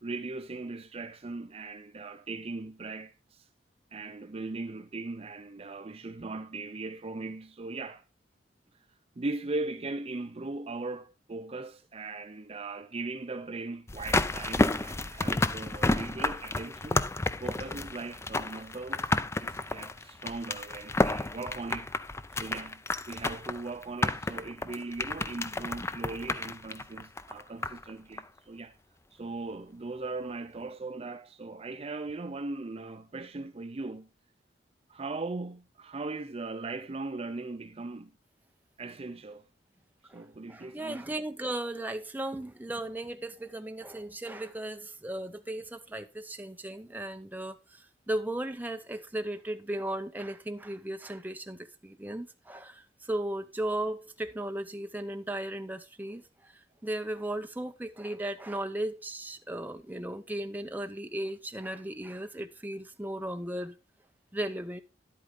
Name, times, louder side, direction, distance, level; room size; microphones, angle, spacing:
voice 1, 0.0-3.5 3.9-8.0 9.2-17.1 17.4-19.1 19.4-21.9 22.3-28.8 29.1-34.1 34.9-38.1 38.8-39.5 40.1-41.2, right 3 dB, 35° right, 0.5 m, -39 dB
sound 1, 13.9-27.9 28.2-28.3, left 2 dB, 15° left, 0.4 m, -31 dB
voice 2, 40.1-63.8 64.3-64.8, right 1 dB, 10° right, 0.8 m, -36 dB
11.0 x 8.5 x 3.8 m
head